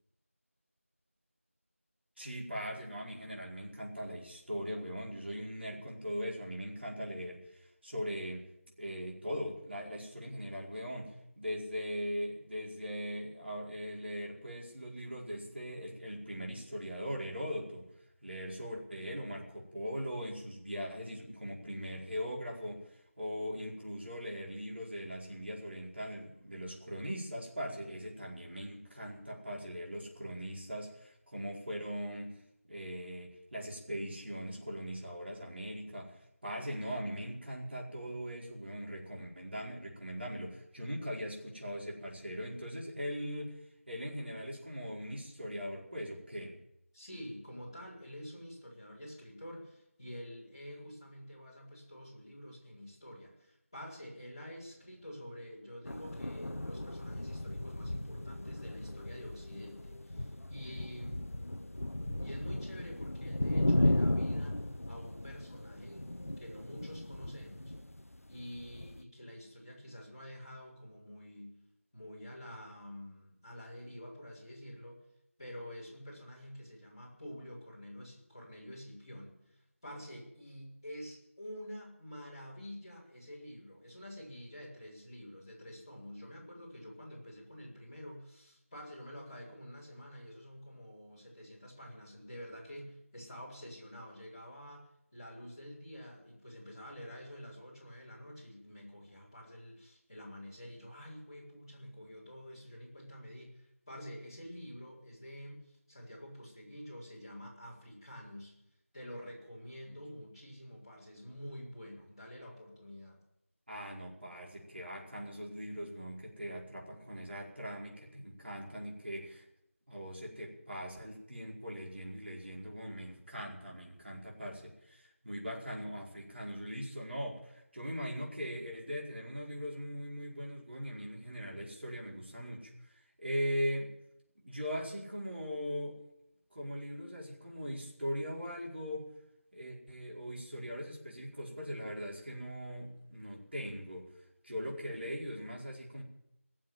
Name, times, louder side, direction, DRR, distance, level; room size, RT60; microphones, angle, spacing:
voice 1, 2.2-8.5 8.8-17.9 18.2-32.3 32.7-43.5 43.9-46.6 109.9-110.0 113.7-119.4 119.9-134.0 134.3-136.0 136.5-139.1 139.5-144.1 144.4-146.0, equal, 50° right, -3 dB, 4.9 m, -40 dB
voice 2, 46.9-61.3 62.2-66.1 66.4-67.7 68.3-71.6 71.9-75.0 75.4-108.5 108.9-113.2, equal, 20° left, -9 dB, 4.6 m, -48 dB
sound 1, 54.6-66.8, left 3 dB, 15° right, 2.1 m, -59 dB
sound 2, 55.9-69.0, left 1 dB, 75° left, 0.8 m, -35 dB
18.5 x 7.5 x 9.3 m, 0.83 s
figure-of-eight pair, 175°, 8 cm